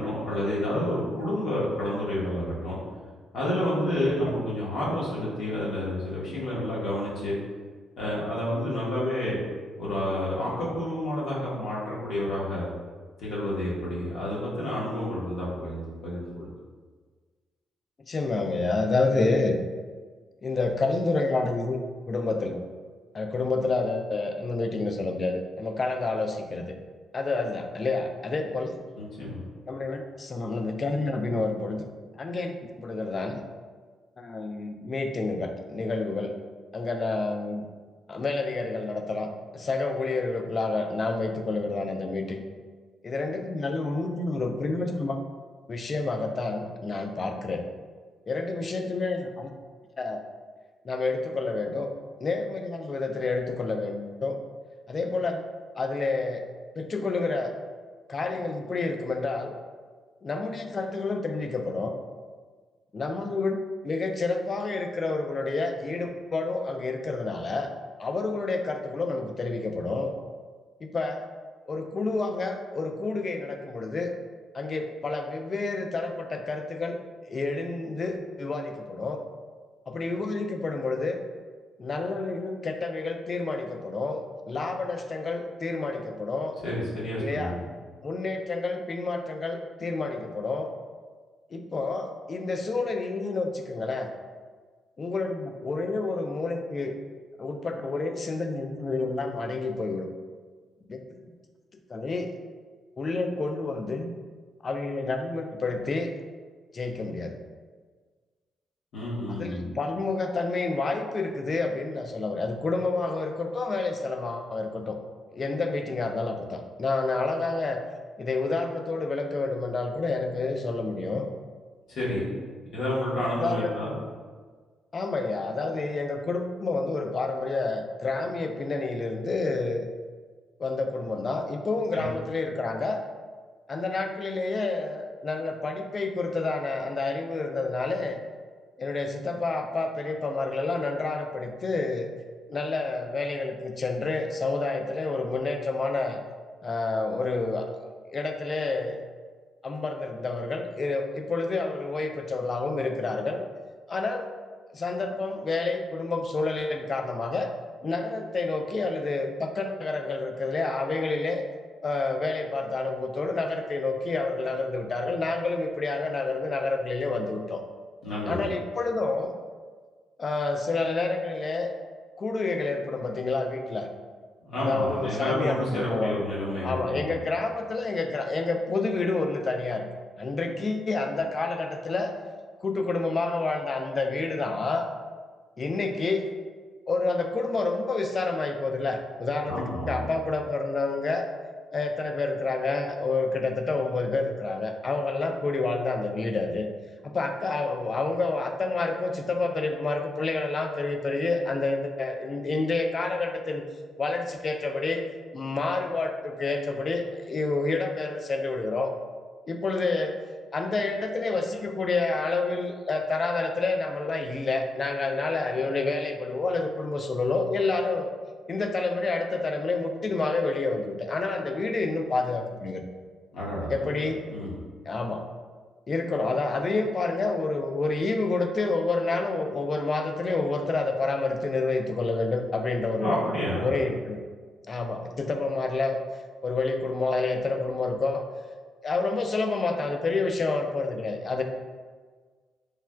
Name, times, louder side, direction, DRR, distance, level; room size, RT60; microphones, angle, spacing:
voice 1, 0.0-2.8 3.3-7.4 8.0-9.4 9.8-12.7 13.2-16.5 29.0-29.4 86.6-87.6 108.9-109.7 121.9-122.3 122.7-124.0 131.9-132.0 168.0-168.4 174.4-177.1 189.5-190.0 223.3-223.7 224.3-224.5 233.0-233.7, left 1 dB, 70° left, -7 dB, 1.0 m, -29 dB
voice 2, 4.0-4.3 8.6-8.8 18.1-19.6 20.4-21.8 22.1-22.6 23.1-26.8 27.1-28.8 29.7-31.8 32.2-33.4 34.2-36.3 36.7-37.7 38.1-42.4 43.0-45.2 45.7-47.6 48.3-49.5 50.0-50.2 50.8-51.9 52.2-54.4 54.9-55.4 55.8-56.4 56.8-57.5 58.1-59.6 60.2-61.9 62.9-63.6 63.8-67.7 68.0-70.1 70.8-71.2 71.7-74.1 74.5-77.0 77.3-79.2 79.9-81.2 81.8-86.6 87.2-87.5 88.0-90.7 91.5-94.1 95.0-97.0 97.4-100.1 100.9-101.3 101.9-102.3 103.0-104.1 104.6-106.1 106.7-107.4 109.4-115.0 115.3-117.8 118.2-121.3 123.4-123.7 124.9-129.9 130.6-133.0 133.7-138.2 138.8-142.1 142.5-146.2 146.6-147.7 148.1-149.0 149.6-153.4 153.9-154.3 154.7-157.5 157.8-161.4 161.8-167.6 168.3-169.3 170.2-171.7 172.2-173.9 174.6-176.2 176.6-179.9 180.2-182.1 182.6-184.9 185.6-186.3 186.9-191.3 191.7-196.7 197.0-203.6 204.0-205.0 205.3-208.9 209.5-210.1 210.5-218.1 218.5-222.8 223.7-224.2 224.9-225.2 225.9-233.2 233.6-234.2 234.7-236.0 236.4-238.2 238.8-241.4, left 3 dB, 45° left, 5 dB, 0.3 m, -29 dB
3.2 x 2.1 x 2.2 m, 1.5 s
hypercardioid pair, 50°, 0 cm